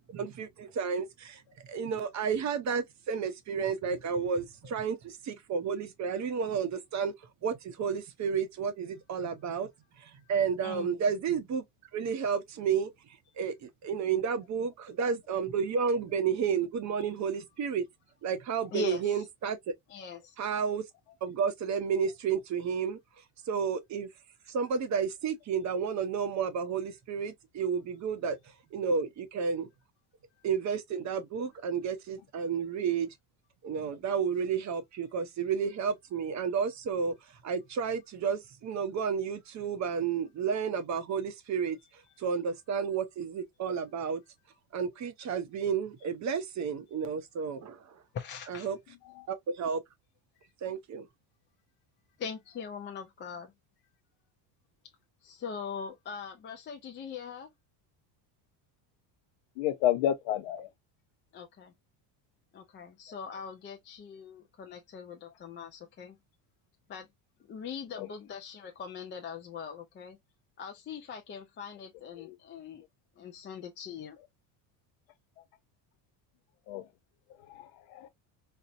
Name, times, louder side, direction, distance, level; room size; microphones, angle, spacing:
voice 1, 0.1-7.1 7.4-9.7 10.0-11.6 11.9-12.9 13.4-17.8 18.2-19.6 20.4-20.8 21.2-23.0 23.5-24.1 24.5-28.4 28.7-29.7 30.4-33.1 33.6-37.1 37.4-41.8 42.2-44.2 44.7-47.8 48.5-48.8 49.3-49.8 50.6-51.1, right 6 dB, 35° right, 0.7 m, -31 dB
voice 2, 10.6-11.0 17.0-17.1 18.7-19.3 19.9-20.4 48.1-48.7 52.2-53.5 55.2-57.5 61.3-61.7 62.5-66.2 66.9-67.1 67.5-70.2 70.6-72.8 73.2-74.2, left 6 dB, 25° left, 0.4 m, -41 dB
voice 3, 59.6-60.7 68.0-68.1 72.2-72.3 76.7-76.9 77.5-78.1, left 11 dB, 85° left, 0.9 m, -31 dB
4.2 x 2.1 x 2.5 m
cardioid pair, 135°, 49 cm